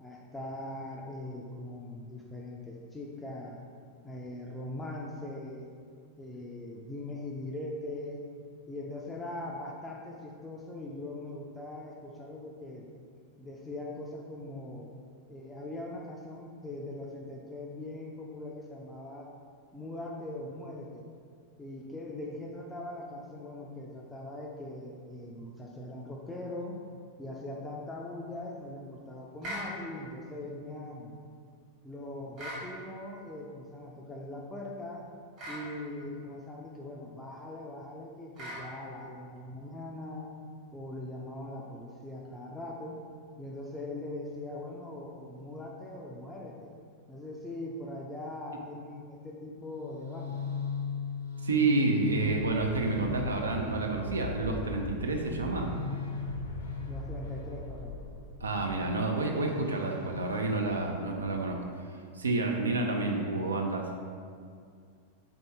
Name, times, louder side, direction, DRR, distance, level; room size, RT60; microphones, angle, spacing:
voice 1, 0.0-3.6 4.0-5.6 6.2-8.2 8.7-12.9 13.4-14.9 15.3-19.3 19.7-21.1 21.6-26.8 27.2-31.1 31.8-35.0 35.5-40.3 40.7-43.0 43.4-46.7 47.1-50.4 56.9-57.9, left 1 dB, 10° left, -2 dB, 0.3 m, -41 dB
sound 1, 29.4-29.7 32.4-32.7 35.4-35.7 38.4-38.7, equal, 35° right, 1.4 m, -38 dB
sound 2, 49.7-61.5, left 4 dB, 70° left, 0.5 m, -39 dB
voice 2, 51.4-55.7 58.4-61.6 62.1-63.9, right 3 dB, 70° right, 2 dB, 0.3 m, -29 dB
3.5 x 2.6 x 3.3 m, 2.2 s
figure-of-eight pair, 90°, 0 cm